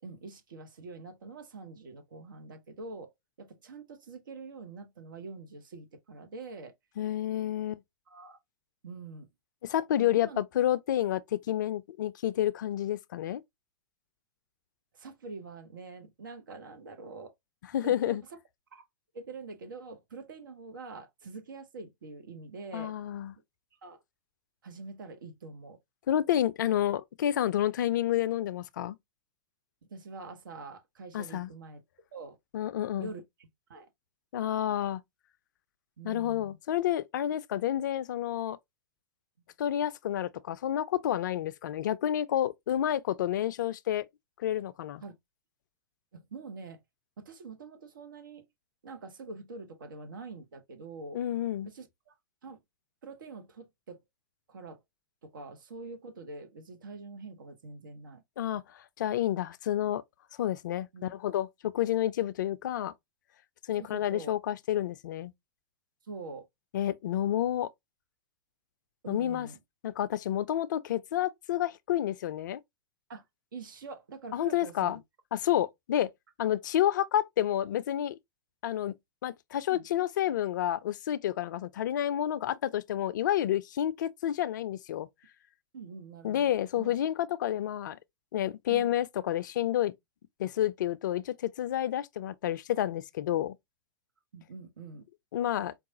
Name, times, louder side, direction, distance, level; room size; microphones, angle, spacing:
voice 1, 0.0-3.1 3.4-6.7 8.1-8.4 8.8-9.3 10.0-10.4 14.9-17.3 17.8-18.4 18.7-18.8 19.1-22.9 23.8-24.0 24.6-25.8 29.9-31.8 32.1-32.4 33.0-33.2 33.7-33.9 36.0-36.6 45.0-45.1 46.1-46.8 47.2-48.5 48.8-51.2 51.6-52.1 52.4-52.6 53.0-54.0 54.5-54.8 55.2-58.2 60.9-61.1 63.8-64.3 66.1-66.4 69.0-69.6 73.1-73.2 73.5-75.0 79.7-79.8 85.7-86.9 88.7-89.0 94.3-95.1, right 3 dB, 70° right, 1.0 m, -45 dB
voice 2, 7.0-7.8 9.6-13.4 17.7-18.2 22.7-23.3 26.1-29.0 31.1-31.5 32.5-33.1 34.3-35.0 36.0-38.6 39.6-44.1 44.4-45.0 51.1-51.7 58.4-58.6 59.0-60.0 60.4-62.9 63.7-65.3 66.7-67.7 69.1-69.5 69.8-72.6 74.3-75.0 75.3-76.1 76.4-78.2 78.6-78.9 79.2-85.1 86.2-88.0 88.3-89.9 90.4-93.5 95.3-95.7, left 11 dB, 60° left, 0.4 m, -29 dB
4.6 x 2.3 x 2.7 m
figure-of-eight pair, 100°, 11 cm